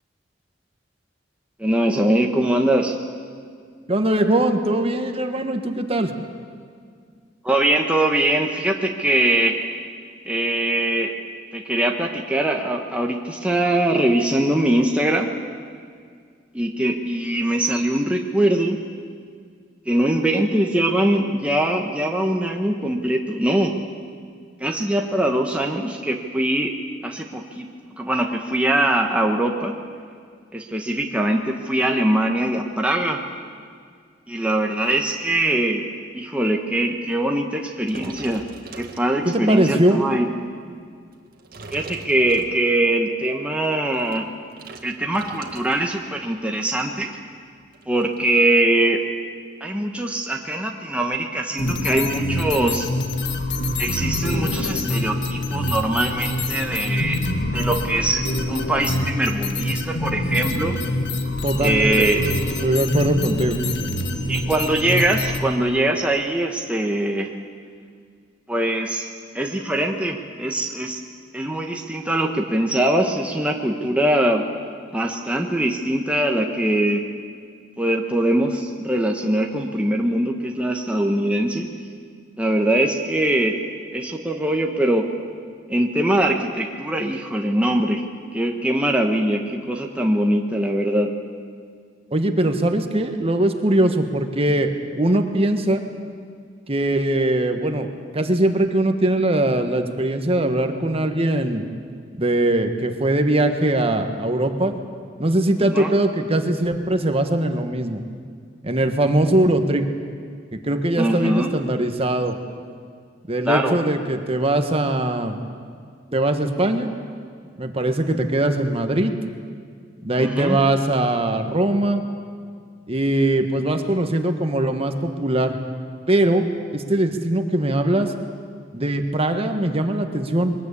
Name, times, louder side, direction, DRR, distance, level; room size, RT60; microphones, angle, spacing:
voice 1, 1.6-3.0 7.4-9.6 10.2-11.1 11.5-15.3 16.5-18.8 19.9-23.7 24.6-26.7 27.0-27.7 28.0-29.8 30.5-33.2 34.3-35.8 36.1-38.4 38.7-40.3 41.7-44.3 44.8-47.1 47.9-49.0 49.6-52.9 53.8-57.2 57.5-60.8 61.6-62.3 64.3-67.3 68.5-69.1 69.3-71.0 71.3-74.4 74.9-77.0 77.8-81.7 82.4-83.6 83.9-85.1 85.7-88.0 88.3-91.1 105.7-105.9 111.0-111.5 113.5-113.8 120.2-120.6, right 1 dB, 5° right, 1 dB, 1.2 m, -22 dB
voice 2, 3.9-6.1 39.2-40.0 61.4-62.1 62.6-63.6 92.1-94.7 95.0-95.8 96.7-97.9 98.1-101.6 102.2-104.7 105.2-108.0 108.6-109.9 110.5-112.4 113.3-115.4 116.1-116.9 117.6-119.1 120.0-122.0 122.9-125.6 126.1-126.4 126.7-128.1 128.7-130.5, right 1 dB, 35° right, 6 dB, 1.6 m, -21 dB
sound 1, 37.8-39.6 40.1-40.4 41.1-42.9 43.8-46.0 46.3-46.6 46.9-47.0 47.2-48.3, right 3 dB, 55° right, 1.9 m, -41 dB
sound 2, 51.6-65.4, left 1 dB, 70° left, 1.8 m, -25 dB
22.0 x 20.0 x 8.5 m, 2.1 s
head